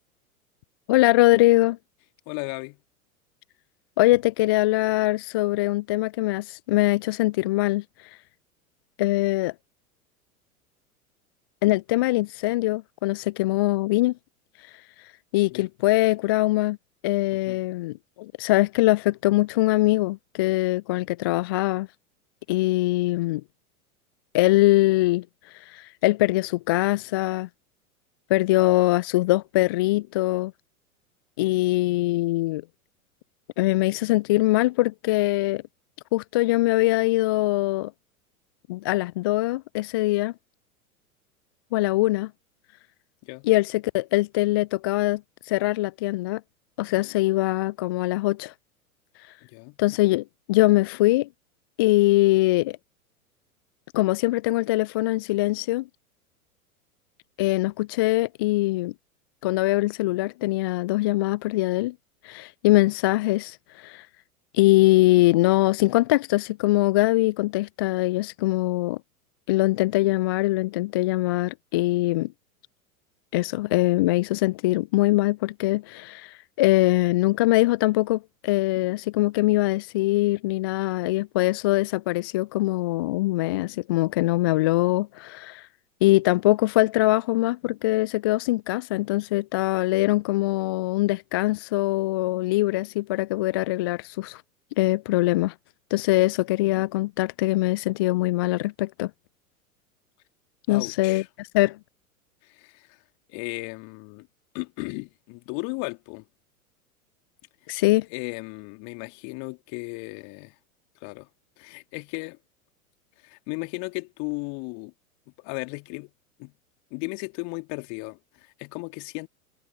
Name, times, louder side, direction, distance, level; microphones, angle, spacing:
voice 1, 0.9-1.8 4.0-8.2 9.0-9.5 11.6-14.1 14.6-14.7 15.3-16.8 17.0-21.9 22.5-23.4 24.3-27.5 28.3-30.5 31.4-32.6 33.6-35.6 36.1-37.9 38.7-40.3 41.7-42.3 43.4-46.4 46.8-48.5 49.8-51.3 51.8-52.8 53.9-55.9 57.4-58.9 59.4-61.9 62.2-64.1 64.5-69.0 69.5-72.3 73.3-85.7 86.0-94.4 94.8-95.5 95.9-99.1 100.7-101.8 107.7-108.1, left 19 dB, 20° left, 0.3 m, -22 dB
voice 2, 2.3-2.8 15.5-15.7 17.3-17.6 43.2-43.5 49.4-49.8 100.7-101.3 102.4-103.0 103.3-104.3 104.5-106.3 107.6-107.8 108.1-110.6 110.9-111.3 111.6-112.4 113.2-114.9 115.3-116.1 116.4-116.5 116.9-119.3, left 33 dB, 40° left, 2.7 m, -36 dB
figure-of-eight pair, 95°, 44 cm